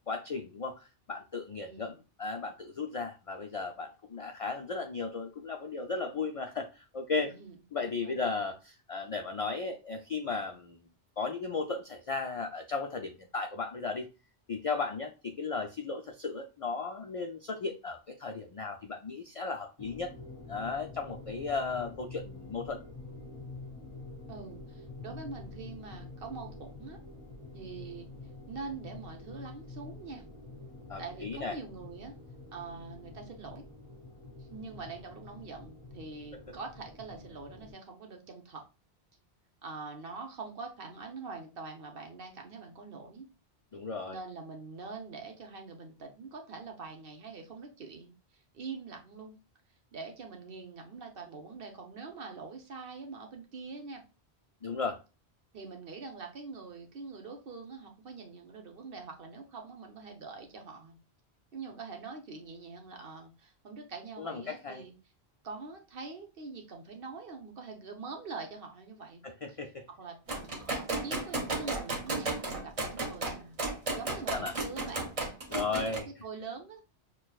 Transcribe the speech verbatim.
quá trình, đúng không? Bạn tự nghiền ngẫm, á, bạn tự rút ra và bây giờ bạn cũng đã khá hơn rất là nhiều rồi, cũng là một điều rất là vui mà. Ô kê. Ừm, Vậy thì bây rồi. giờ, à, để mà nói ấy, ờ, khi mà có những cái mâu thuẫn xảy ra ở trong cái thời điểm hiện tại của bạn bây giờ đi, thì theo bạn nhá, thì cái lời xin lỗi thật sự ấy, nó nên xuất hiện ở cái thời điểm nào thì bạn nghĩ sẽ là hợp lý nhất? Đấy, trong một cái, ơ, câu chuyện mâu thuẫn. Ừ, đối với mình khi mà có mâu thuẫn á, thì nên để mọi thứ lắng xuống nha. Hợp Tại vì lý có này. nhiều người á, ờ, người ta xin lỗi, nhưng mà đang trong lúc nóng giận thì có thể cái lời xin lỗi đó nó sẽ không có được chân thật. Ờ, nó không có phản ánh hoàn toàn là bạn đang cảm thấy bạn có lỗi. Đúng rồi. Nên là mình nên để cho hai người bình tĩnh, có thể là vài ngày, hai ngày không nói chuyện, im lặng luôn, để cho mình nghiền ngẫm lại toàn bộ vấn đề. Còn nếu mà lỗi sai á, mà ở bên kia á nha Đúng rồi. thì mình nghĩ rằng là cái người cái người đối phương á, họ cũng phải nhìn nhận ra được vấn đề, hoặc là nếu không á, mình có thể gợi cho họ. Giống như mình có thể nói chuyện nhẹ nhàng là "Ờ, hôm trước cãi nhau Cũng là một vậy cách á, hay. thì có thấy cái gì cần phải nói hông?" Mình có thể gửi mớm lời cho họ như vậy. Hoặc là nếu có những cái lần á nha, mình gặp một người giống như mình Sao hồi nào? xưa á bạn, cái Rồi. cái tôi lớn á.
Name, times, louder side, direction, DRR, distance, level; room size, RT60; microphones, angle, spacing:
voice 1, 0.1-7.3 7.7-10.8 11.2-14.1 14.5-20.1 20.5-22.8 30.9-31.6 43.7-44.2 54.6-55.0 64.2-64.8 69.2-69.9 74.3-74.5 75.5-76.1, left 4 dB, 60° left, 4 dB, 0.3 m, -35 dB
voice 2, 1.6-2.0 7.2-8.2 24.3-27.0 27.5-28.1 28.5-30.2 31.0-32.2 32.5-33.7 34.4-38.6 39.6-43.3 44.1-49.3 49.9-54.0 55.5-60.9 61.5-64.9 65.4-69.2 69.5-69.6 70.0-73.6 73.9-75.9 76.2-76.8, right 4 dB, 60° right, 2 dB, 1.0 m, -44 dB
sound 1, 19.8-37.7, left 2 dB, 35° left, 0.8 m, -47 dB
sound 2, 70.3-76.0, right 2 dB, 35° right, 0.8 m, -34 dB
6.1 x 2.3 x 2.3 m, 0.30 s
omnidirectional pair, 1.1 m